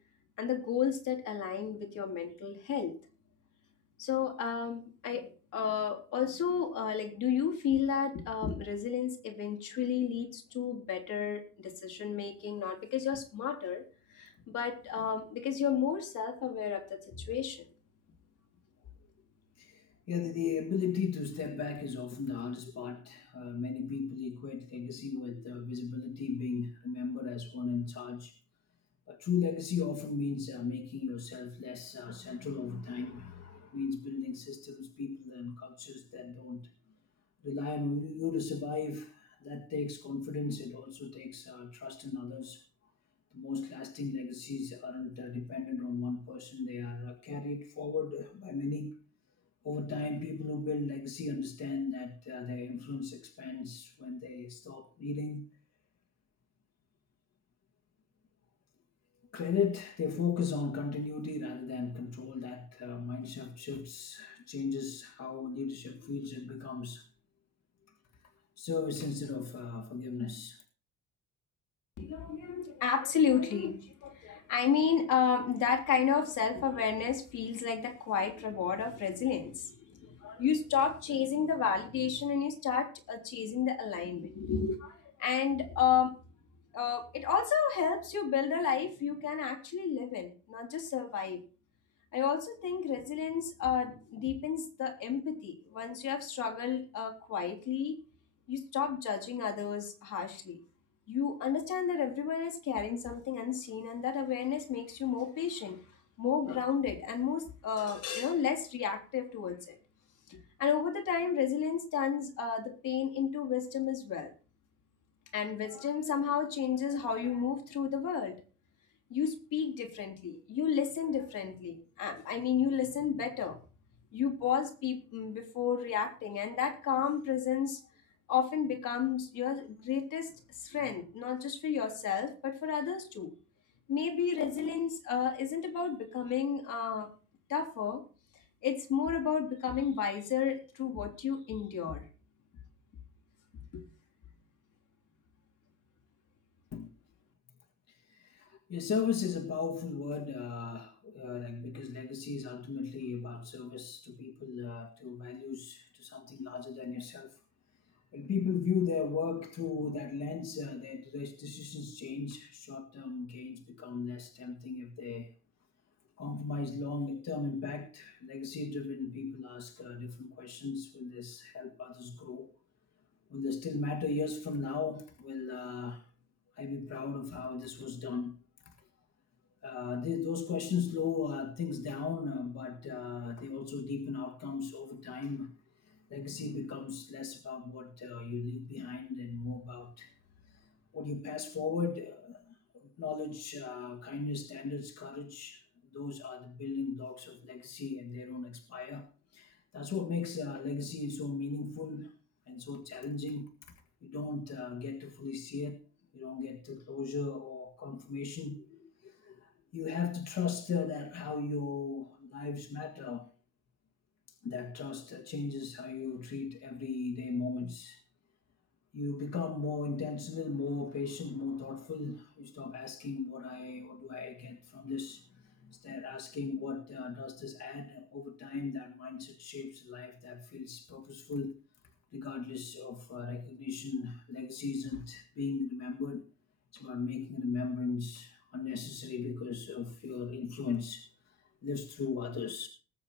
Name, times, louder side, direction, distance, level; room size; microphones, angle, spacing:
voice 1, 0.4-2.9 4.0-13.8 14.1-17.7 72.0-86.1 86.7-91.4 92.1-98.0 98.5-100.6 101.1-105.8 106.2-109.8 110.3-114.3 115.3-118.4 119.1-123.6 124.1-127.8 128.3-130.3 130.6-133.3 133.9-137.1 137.5-138.0 138.6-142.0 143.7-143.8, left 8 dB, 85° left, 3.5 m, -32 dB
voice 2, 19.6-28.4 29.1-36.7 37.4-42.6 43.3-49.0 49.6-55.5 59.3-67.1 68.2-70.6 146.7-146.9 147.9-157.4 158.1-165.3 166.2-172.5 173.3-176.1 176.5-178.4 178.6-178.7 179.6-185.5 185.8-190.2 190.5-195.7 195.9-202.1 202.5-203.7 204.0-205.8 206.1-213.3 214.3-218.0 218.9-231.5 232.1-236.2 236.7-242.7, left 5 dB, 60° left, 1.7 m, -37 dB
19.5 x 7.3 x 4.3 m
cardioid pair, 90°, 30 cm